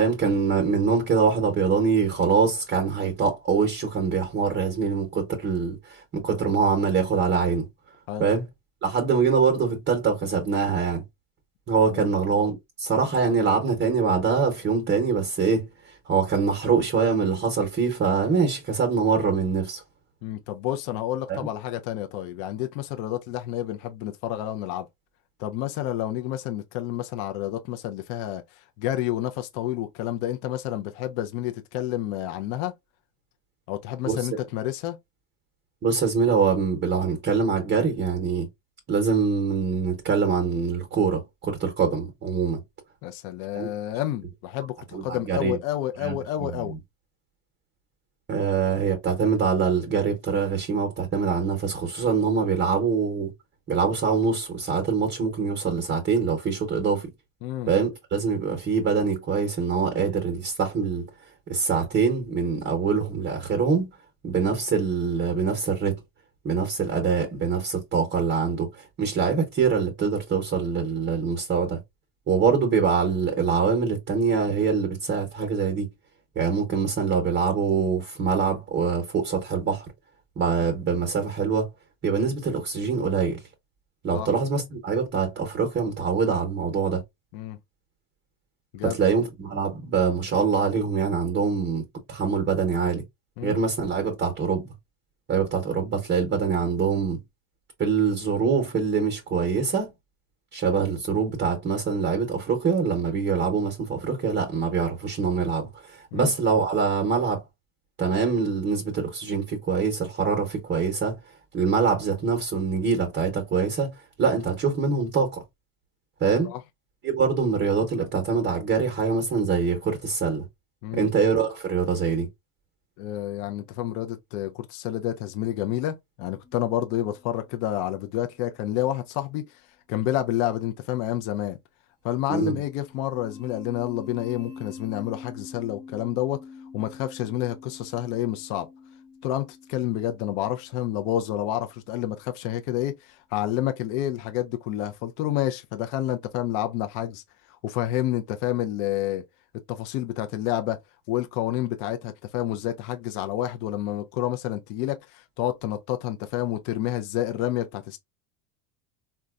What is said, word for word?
فاهم؟ كان منهم كده واحد ابيضاني خلاص كان هيطق وشه، كان بيحمر يا زميلي من كتر ال... من كتر ما هو عمال ياخد على عينه. حلو. فاهم؟ لحد ما جينا برضه في التالتة وكسبناها يعني. هو كان مغلوب صراحة يعني، لعبنا تاني بعدها في يوم تاني، بس ايه، هو كان محروق شوية من اللي حصل فيه، فماشي كسبنا مرة من نفسه. مم، طب بص انا هقول لك طب فاهم؟ على حاجه تانية. طيب يعني ديت مثلا الرياضات اللي احنا ايه بنحب نتفرج عليها ونلعبها. طب مثلا لو نيجي مثلا نتكلم مثلا عن الرياضات مثلا اللي فيها جري ونفس طويل والكلام ده، انت مثلا بتحب يا زميلي تتكلم عنها او تحب مثلا ان بص انت تمارسها؟ بص يا زميلي، هو لو هنتكلم على الجري يعني لازم نتكلم عن الكورة، كرة القدم عموما. يا سلام، بحب كرة بتعتمد على القدم قوي الجري قوي قوي بطريقة قوي قوي. غشيمة. آه، هي بتعتمد على الجري بطريقة غشيمة، وبتعتمد على النفس، خصوصا إن هما بيلعبوا بيلعبوا ساعة ونص، وساعات الماتش ممكن يوصل لساعتين لو في شوط إضافي. امم. فاهم؟ لازم يبقى فيه بدني كويس إن هو قادر يستحمل الساعتين من أولهم لآخرهم بنفس ال... بنفس الريتم، بنفس الأداء، بنفس الطاقة اللي عنده. مش لعيبة كتيرة اللي بتقدر توصل لل- للمستوى ده. وبرضه بيبقى ال- العوامل التانية هي اللي بتساعد في حاجة زي دي. يعني ممكن مثلا لو بيلعبوا في ملعب فوق سطح البحر ب- بمسافة حلوة، بيبقى نسبة الأكسجين قليل. لو صح. تلاحظ مثلا اللعيبة بتاعت أفريقيا متعودة على الموضوع ده، امم. جدع. فتلاقيهم في الملعب ما شاء الله عليهم، يعني عندهم تحمل بدني عالي. غير امم. مثلا اللعيبة بتاعت أوروبا، اللعيبة بتاعت أوروبا تلاقي البدني عندهم في الظروف اللي مش كويسة شبه الظروف بتاعت مثلا لعيبة أفريقيا، لما بيجي يلعبوا مثلا في أفريقيا لا ما بيعرفوش إنهم يلعبوا. امم. بس لو على ملعب تمام، نسبة الأكسجين فيه كويس، الحرارة فيه كويسة، الملعب ذات نفسه النجيلة بتاعتها كويسة، لا أنت هتشوف منهم طاقة. فاهم؟ صح. في برضه من الرياضات اللي بتعتمد على الجري حاجة مثلا زي كرة السلة. امم. أنت إيه رأيك في رياضة زي دي؟ آه، يعني انت فاهم رياضة آه، كرة السلة ديت يا زميلي جميلة. يعني كنت انا برضه ايه بتفرج كده على فيديوهات ليها، كان ليا واحد صاحبي كان بيلعب اللعبة دي انت فاهم ايام زمان. فالمعلم ايه مم. جه في مرة يا زميلي قال لنا يلا بينا ايه ممكن يا زميلي نعملوا حجز سلة والكلام دوت. وما تخافش يا زميلي هي القصة سهلة ايه مش صعبة. قلت له يا عم انت بتتكلم بجد؟ انا ما بعرفش فاهم لا باظ ولا بعرف شوت. قال لي ما تخافش هي كده ايه هعلمك الايه الحاجات دي كلها. فقلت له ماشي. فدخلنا انت فاهم لعبنا الحجز وفهمني انت فاهم ال- التفاصيل بتاعت اللعبة والقوانين بتاعتها انت فاهم، وازاي تحجز على واحد ولما الكرة مثلا تجيلك تقعد تنططها انت فاهم وترميها ازاي الرمية بتاعت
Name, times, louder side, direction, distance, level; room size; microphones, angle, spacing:
voice 1, 0.0-7.7 8.2-8.4 8.8-11.0 11.7-19.8 21.3-21.5 34.0-34.3 35.8-38.5 38.9-42.6 43.5-43.7 44.9-45.6 46.0-46.8 48.3-53.3 53.7-57.1 57.7-61.1 61.5-63.9 64.2-66.0 66.4-71.8 72.3-75.9 76.4-79.9 80.4-81.7 82.0-83.4 84.0-87.0 88.8-93.0 93.4-94.7 95.3-97.2 97.8-99.9 100.5-107.4 108.0-111.2 111.5-113.9 114.2-115.4 116.2-116.5 117.0-120.4 120.9-122.3 132.3-132.6, right 5 dB, 25° right, 0.8 m, -24 dB
voice 2, 20.2-24.9 25.4-28.4 28.8-32.7 33.7-35.0 43.0-46.7 57.4-57.7 84.1-84.3 87.3-87.6 88.7-89.0 93.4-93.6 106.1-106.3 116.4-116.6 120.8-121.1 123.0-129.5 129.9-131.6 132.0-136.4 136.7-138.7 139.2-147.2 147.6-149.2 149.7-150.8 151.1-158.0, left 13 dB, 50° left, 0.4 m, -29 dB
Vibraphone Bow F-F, 126.4-127.3 132.7-141.4, left 5 dB, 25° left, 1.2 m, -45 dB
3.9 x 2.2 x 2.3 m
supercardioid pair, 125°, 45 cm